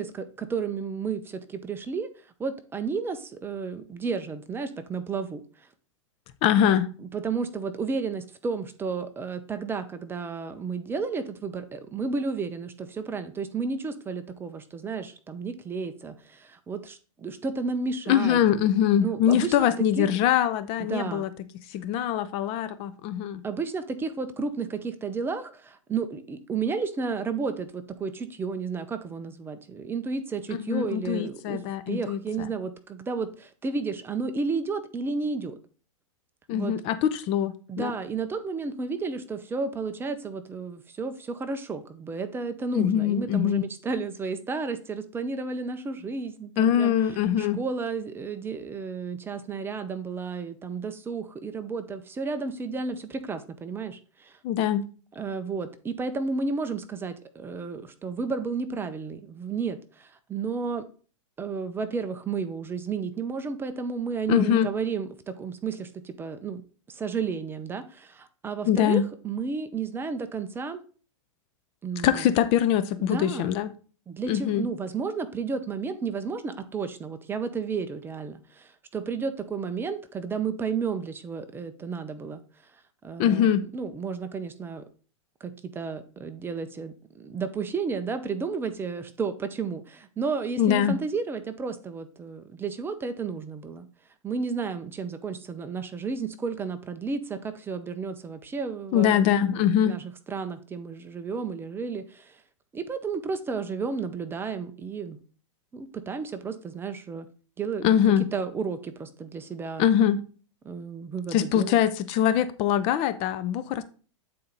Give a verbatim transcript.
с которыми мы все-таки пришли, вот они нас э, держат, знаешь, так на плаву. Ага. Потому что вот уверенность в том, что э, тогда, когда мы делали этот выбор, э, мы были уверены, что все правильно. То есть мы не чувствовали такого, что, знаешь, там не клеится, вот ш- что-то нам мешает. Мгм, мгм. Ну, Ничто обычно в вас не таких, держало, да, не было да, таких сигналов, алармов. Мгм. обычно в таких вот крупных каких-то делах, ну, и у меня лично работает вот такое чутье, не знаю, как его назвать, интуиция, чутье Мгм. или Интуиция, да, успех, я не интуиция. знаю, вот когда вот ты видишь, оно или идет, или не идет. Мгм. Вот, А тут шло, да. да, и на тот момент мы видели, что все получается, вот все, все хорошо, как бы это, это нужно. И Мгм, мы там уже мгм. мечтали о своей старости, распланировали нашу жизнь, там прям М, мгм. школа э, де- э, частная рядом была, и там досуг, и работа, все рядом, все идеально, все прекрасно, понимаешь? Да. Э, Вот. И поэтому мы не можем сказать, э, что выбор был неправильный. В- Нет. Но, э, во-первых, мы его уже изменить не можем, поэтому мы о нем не Мгм. говорим в таком смысле, что типа, ну, с сожалением, да. А Да. во-вторых, мы не знаем до конца, Как все м, это обернется в будущем, да, да? для чего, ну, Мгм. возможно, придет момент, невозможно, а точно, вот я в это верю реально, что придет такой момент, когда мы поймем, для чего это надо было. Э, Мгм. Ну, можно, конечно, какие-то э, делать э, допущения, да, придумывать, э, что, почему. Но если не Да. фантазировать, а просто вот э, для чего-то это нужно было. Мы не знаем, чем закончится на- наша жизнь, сколько она продлится, как все обернется вообще в, Да-да. в Мгм. наших странах, где мы живем или жили. И поэтому просто живем, наблюдаем и ну, пытаемся просто, знаешь, э, делать Мгм. какие-то уроки просто для себя, Мгм. э, То выводы есть, делать. получается, человек полагает, а Бог рас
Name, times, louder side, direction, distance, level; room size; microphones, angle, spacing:
voice 1, 0.0-2.1 2.4-5.7 6.6-6.7 7.0-18.4 19.0-20.1 20.9-21.3 23.4-31.6 31.9-35.6 36.5-36.8 37.7-46.9 47.4-54.4 55.2-60.8 61.4-66.6 66.9-70.8 71.8-72.3 73.0-73.6 74.1-82.4 83.0-84.8 85.4-93.9 94.2-99.2 99.8-100.0 100.3-102.4 102.7-105.2 105.7-107.3 107.6-107.9 108.2-109.9 110.6-111.8, right 5 dB, 15° right, 0.5 m, -32 dB
voice 2, 6.4-6.9 18.1-21.3 21.7-23.4 30.5-32.5 36.5-37.9 42.7-43.6 46.6-47.6 54.4-54.8 64.3-64.7 68.7-69.0 72.0-73.7 74.3-74.7 83.2-83.6 90.6-91.0 98.9-100.0 107.8-108.3 109.8-110.2 111.3-113.8, left 10 dB, 35° left, 0.5 m, -23 dB
8.6 x 4.2 x 3.9 m
hypercardioid pair, 140°, 17 cm